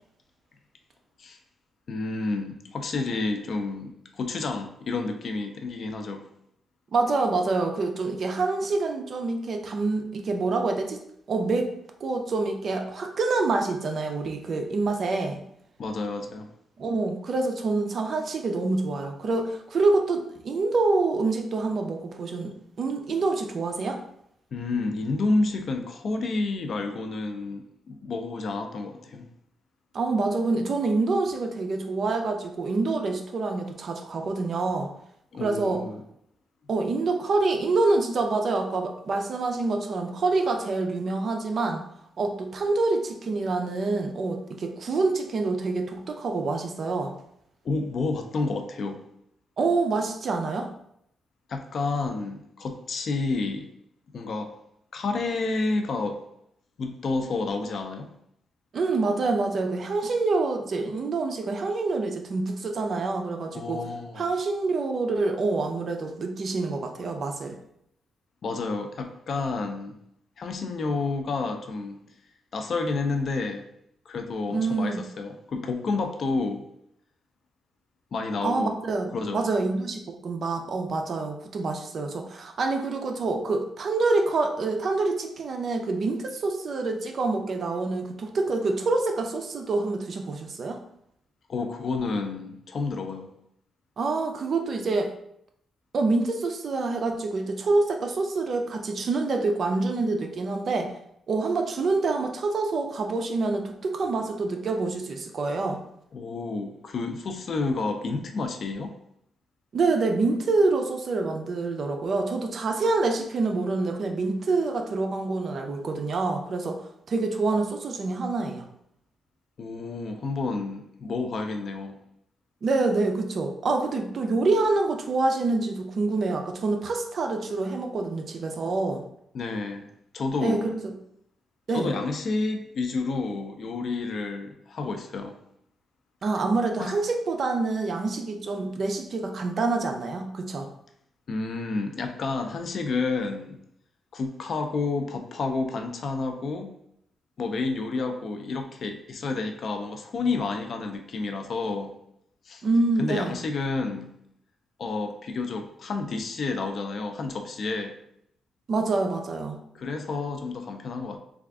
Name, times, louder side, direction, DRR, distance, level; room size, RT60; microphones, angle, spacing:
voice 1, 1.9-6.3 15.8-16.5 24.5-29.3 35.3-36.0 47.6-49.0 51.5-53.7 54.1-54.5 54.9-56.2 56.8-58.1 63.5-64.3 68.4-70.0 70.4-72.0 72.5-73.7 74.1-76.6 78.1-78.8 79.1-79.4 91.5-93.3 106.1-108.9 119.6-122.0 129.3-129.9 130.1-130.7 131.7-135.4 136.8-136.9 141.3-143.6 144.1-146.7 147.4-151.9 152.5-152.6 153.0-154.1 154.8-158.0 159.7-161.2, left 3 dB, 50° left, 6 dB, 0.4 m, -30 dB
voice 2, 6.9-11.0 11.3-11.7 12.0-15.4 16.8-24.0 29.9-34.9 35.4-35.8 36.7-41.8 42.2-47.1 49.6-50.7 58.7-63.8 64.1-67.6 74.5-75.0 78.4-90.8 94.0-95.1 95.9-100.9 101.3-105.8 109.7-116.8 117.1-118.7 122.6-129.0 130.4-130.9 131.7-131.9 136.2-140.7 152.6-153.3 158.7-159.6, right 3 dB, 50° right, 4 dB, 0.5 m, -26 dB
3.4 x 2.4 x 3.5 m, 0.73 s
cardioid pair, 130°, 0 cm